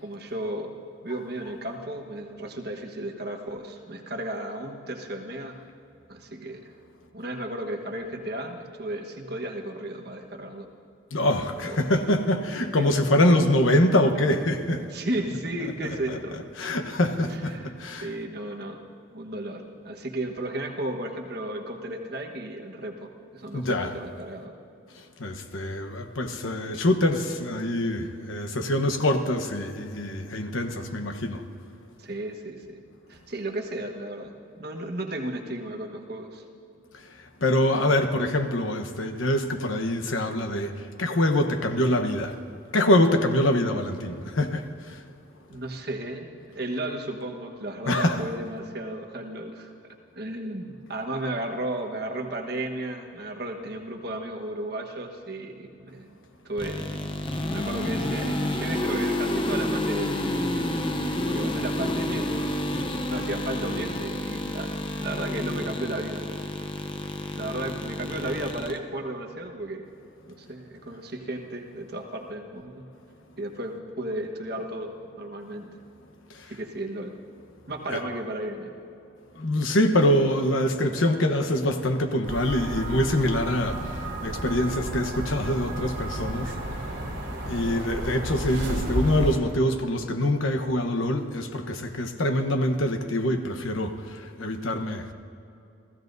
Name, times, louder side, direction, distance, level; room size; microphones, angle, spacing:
voice 1, 0.0-5.6 6.1-6.6 7.1-10.7 11.7-12.1 12.8-13.1 14.8-16.4 17.2-18.8 19.1-24.5 32.0-32.8 33.1-36.4 45.5-49.7 50.1-56.1 56.4-56.9 57.5-60.5 61.3-62.5 63.1-66.3 67.3-69.9 70.3-72.8 73.4-75.7 76.5-77.2 77.7-78.7 86.4-87.2, right 1 dB, 50° right, 1.4 m, -34 dB
voice 2, 11.1-14.8 16.1-16.2 16.6-18.1 23.5-23.9 25.2-31.4 37.4-42.3 42.7-45.0 47.9-48.2 76.3-76.5 77.9-78.0 79.3-86.5 87.5-95.1, left 1 dB, 85° left, 1.1 m, -24 dB
sound 1, 56.6-68.8, left 1 dB, 25° left, 0.7 m, -29 dB
sound 2, 82.2-89.4, right 1 dB, 70° right, 3.1 m, -32 dB
29.5 x 15.0 x 2.7 m
head